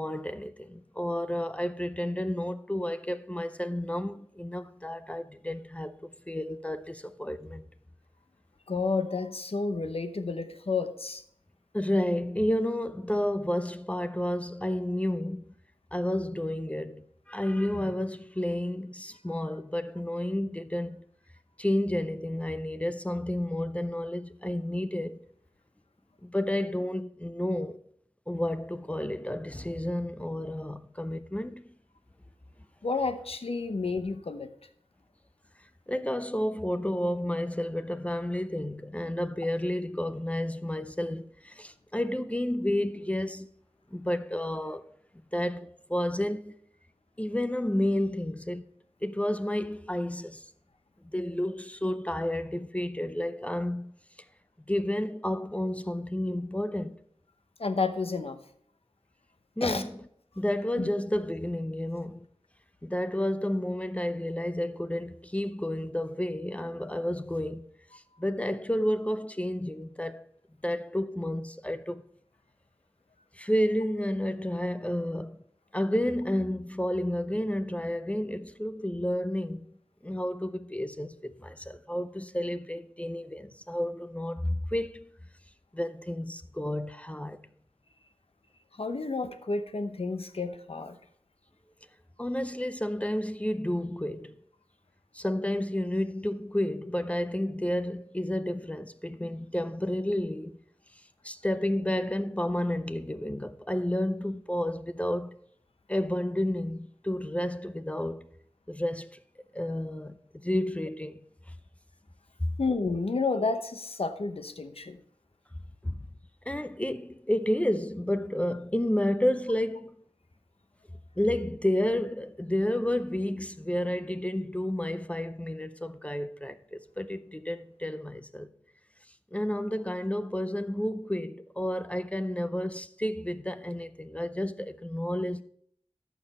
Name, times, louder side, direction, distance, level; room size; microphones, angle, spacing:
voice 1, 0.0-7.7 11.7-15.4 15.9-21.0 21.6-25.2 26.2-27.8 28.3-31.7 35.9-43.5 43.9-44.8 45.3-46.5 47.2-48.7 49.0-50.4 51.0-53.9 54.7-57.0 59.6-60.1 60.4-62.3 62.8-67.7 67.9-70.2 70.6-72.0 73.3-75.4 75.7-79.7 80.0-85.1 85.7-87.5 92.2-94.4 95.1-100.6 101.2-105.4 105.9-108.3 108.7-109.2 109.5-111.2 112.4-112.5 115.8-116.1 116.5-120.0 121.2-128.5 129.3-135.4, left 1 dB, 15° left, 0.5 m, -31 dB
voice 2, 8.7-11.2 32.8-34.5 57.6-58.4 59.6-59.8 60.8-60.9 88.8-91.0 112.6-115.0, left 4 dB, 70° left, 0.9 m, -30 dB
13.5 x 5.9 x 4.2 m
wide cardioid pair, 70°, 10 cm